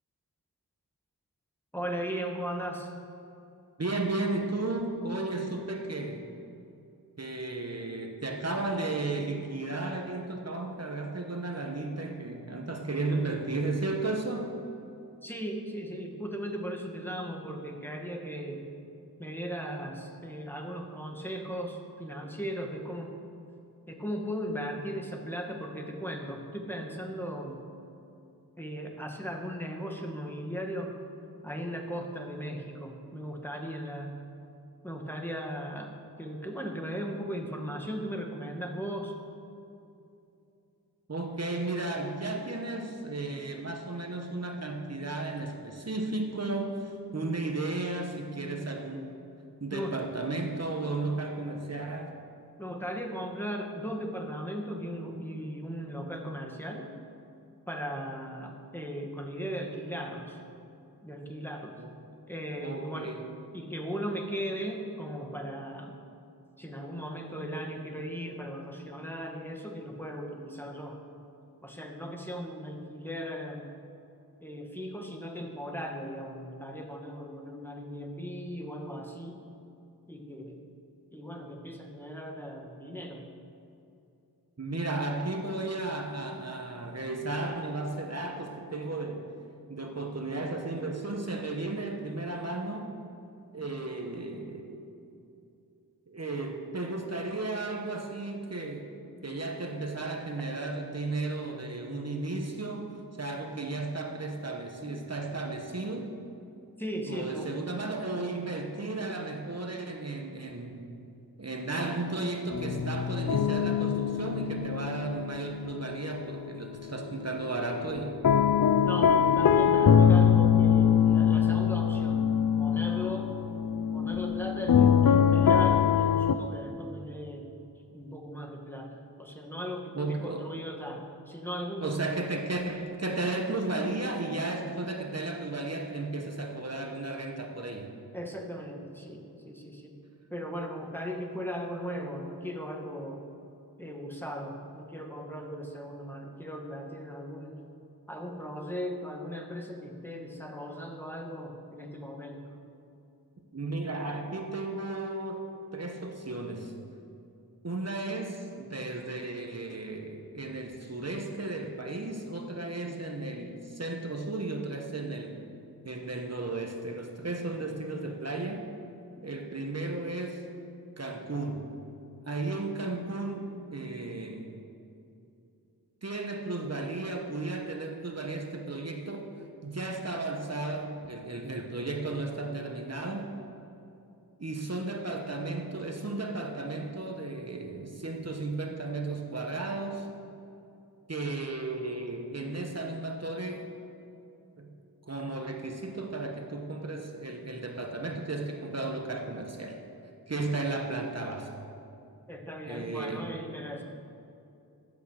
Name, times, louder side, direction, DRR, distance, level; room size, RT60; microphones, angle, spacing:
voice 1, 1.7-2.9 15.2-18.7 19.2-23.1 23.9-27.6 28.6-30.9 31.4-34.1 34.8-35.9 36.2-39.1 49.7-50.0 52.6-56.9 57.7-60.4 61.0-61.7 62.3-63.1 63.5-66.0 66.6-71.0 71.6-73.7 74.4-79.4 80.1-80.6 81.1-83.2 106.8-107.5 118.8-122.3 122.6-123.3 123.9-127.5 127.9-132.0 138.1-140.0 140.3-143.3 143.8-147.6 148.1-152.5 202.3-203.8, equal, 5° left, 1 dB, 1.6 m, -37 dB
voice 2, 3.8-6.2 7.2-14.6 41.1-49.1 49.6-52.1 61.8-61.9 62.6-63.2 84.6-89.3 89.7-92.9 93.5-94.9 96.1-98.9 99.2-106.2 107.0-111.0 111.4-118.2 129.9-130.5 131.8-137.9 153.5-155.4 155.7-156.7 157.6-165.4 165.8-168.7 169.2-170.5 171.0-171.7 172.2-174.5 176.0-179.3 179.6-183.3 184.4-190.1 191.1-193.7 194.6-194.7 195.0-199.8 200.3-201.6 202.6-203.3, right 2 dB, 40° right, 3 dB, 1.3 m, -34 dB
sound 1, 112.5-116.6 116.9-126.3, left 8 dB, 60° left, 0.6 m, -24 dB
15.0 x 8.6 x 6.5 m, 2.7 s
wide cardioid pair, 70°, 38 cm